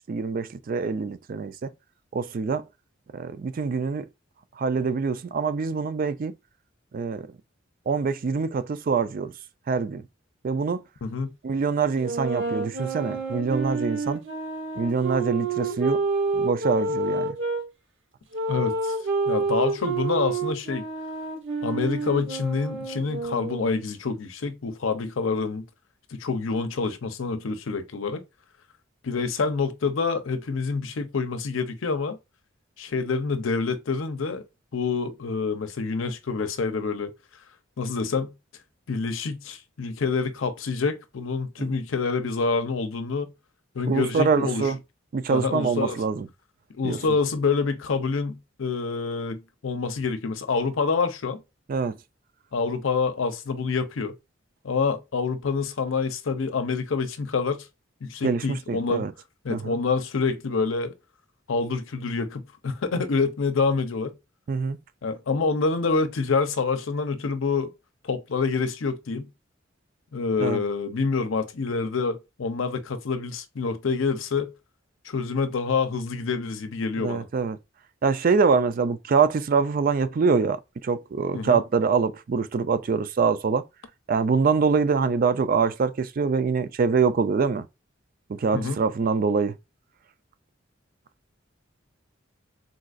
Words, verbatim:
İşte yirmi beş litre, elli litre neyse o suyla e, bütün gününü halledebiliyorsun. Ama biz bunun belki e, on beş yirmi katı su harcıyoruz her gün. Ve bunu Hı hı. milyonlarca insan yapıyor. Düşünsene, milyonlarca insan milyonlarca litre suyu boşa harcıyor yani. Evet. Ya daha çok bunlar aslında şey, Amerika ve Çin'in Çin'in karbon ayak izi çok yüksek. Bu fabrikaların işte çok yoğun çalışmasından ötürü sürekli olarak. Bireysel noktada hepimizin bir şey koyması gerekiyor ama şeylerin de devletlerin de bu e, mesela UNESCO vesaire böyle nasıl desem birleşik ülkeleri kapsayacak, bunun tüm ülkelere bir zararlı olduğunu öngörecek bir Uluslararası oluş. bir Aha, çalışma mı olması uluslararası. lazım diyorsun. Uluslararası böyle bir kabulün e, olması gerekiyor. Mesela Avrupa'da var şu an. Evet. Avrupa aslında bunu yapıyor. Ama Avrupa'nın sanayisi tabii Amerika ve Çin kadar yüksek değil. Gelişmiş değil. Onlar, Evet. Hı evet, hı. onlar sürekli böyle haldır küldür yakıp üretmeye devam ediyorlar. Hı hı. Yani ama onların da böyle ticaret savaşlarından ötürü bu toplara giresi yok diyeyim. Ee, Evet. Bilmiyorum artık ileride onlar da katılabilir bir noktaya gelirse çözüme daha hızlı gidebiliriz gibi geliyor bana. Evet, evet. Ya şey de var mesela, bu kağıt israfı falan yapılıyor ya. Birçok Hı e, hı. kağıtları alıp buruşturup atıyoruz sağa sola. Yani bundan dolayı da hani daha çok ağaçlar kesiliyor ve yine çevre yok oluyor değil mi? Bu Hı kağıt hı. israfından dolayı.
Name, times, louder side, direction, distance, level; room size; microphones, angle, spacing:
voice 1, 0.1-1.7 2.1-2.6 3.1-4.1 4.6-6.3 6.9-7.3 7.9-9.3 9.7-10.0 10.4-10.8 11.4-14.2 14.8-16.0 16.3-17.3 41.6-41.7 43.9-44.8 45.1-46.3 46.8-47.0 51.7-51.9 58.2-59.1 59.5-59.8 64.5-64.8 70.4-70.6 77.0-77.6 78.0-83.6 84.1-87.7 88.3-89.6, right 5 dB, 45° right, 0.4 m, -24 dB
voice 2, 11.0-11.3 18.5-19.0 19.3-20.9 21.6-25.7 26.1-28.2 29.0-32.2 32.8-34.4 34.7-37.1 37.8-38.3 38.9-43.3 43.7-44.7 45.3-46.0 46.7-51.4 52.5-54.1 54.6-57.7 58.0-59.0 59.4-60.9 61.5-64.2 65.0-67.7 68.0-69.3 70.1-74.5 75.0-77.3 81.3-81.6 88.5-88.8, left 4 dB, 80° left, 0.6 m, -27 dB
sound 1, 12.0-17.6 18.3-23.8, right 3 dB, 80° right, 1.1 m, -28 dB
3.9 x 2.3 x 2.5 m
head